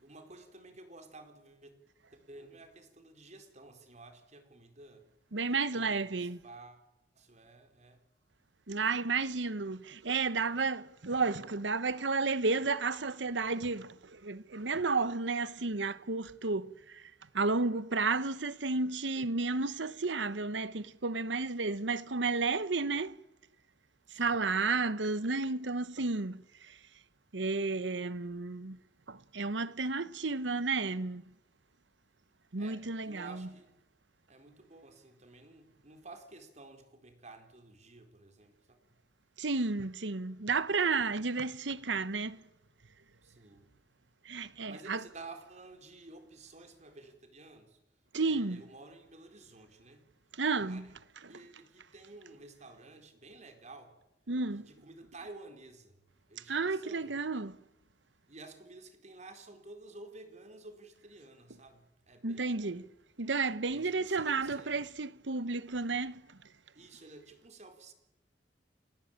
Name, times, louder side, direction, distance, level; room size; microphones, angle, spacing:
voice 1, 0.0-1.7 2.1-5.1 5.5-6.9 7.2-8.0 8.9-9.0 24.1-24.4 32.6-33.8 34.3-39.0 43.2-43.7 44.6-47.8 48.2-50.1 50.7-50.9 51.3-54.0 54.7-56.0 56.3-57.2 58.3-62.8 63.7-64.8 66.7-67.9, right 2 dB, 40° right, 4.2 m, -52 dB
voice 2, 5.3-6.4 8.7-17.0 17.3-23.1 24.1-26.4 27.3-28.8 29.1-31.2 32.5-33.5 39.4-42.4 44.2-45.0 48.1-48.7 50.4-50.9 54.3-54.7 56.5-57.6 62.2-62.9 63.2-66.2, right 4 dB, 85° right, 1.1 m, -32 dB
29.5 x 19.5 x 8.9 m
head